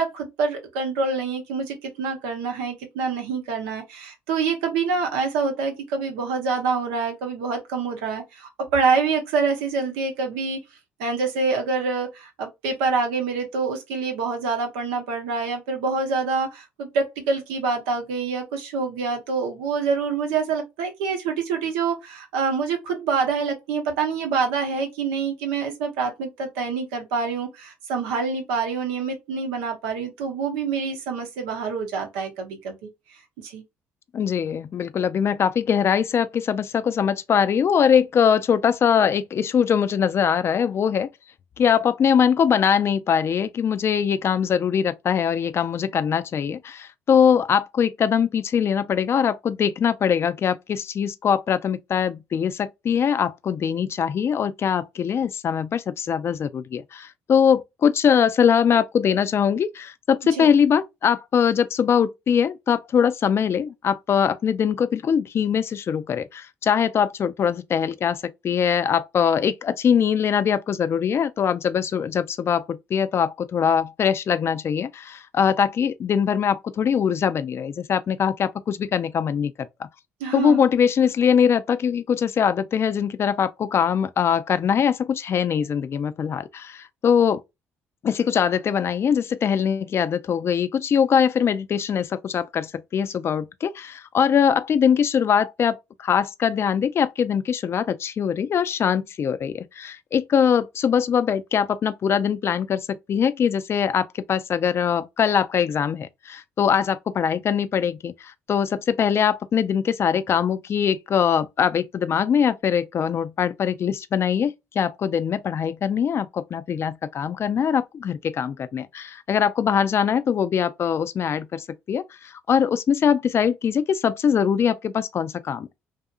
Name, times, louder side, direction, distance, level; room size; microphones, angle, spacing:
voice 1, 0.0-10.6 11.0-32.8 33.4-33.6 60.4-60.5 80.2-80.6, right 4 dB, 85° right, 0.8 m, -26 dB
voice 2, 34.1-41.1 41.6-79.9 80.3-87.4 88.0-125.7, left 7 dB, 45° left, 0.3 m, -22 dB
2.6 x 2.5 x 2.3 m
hypercardioid pair, 60°, 6 cm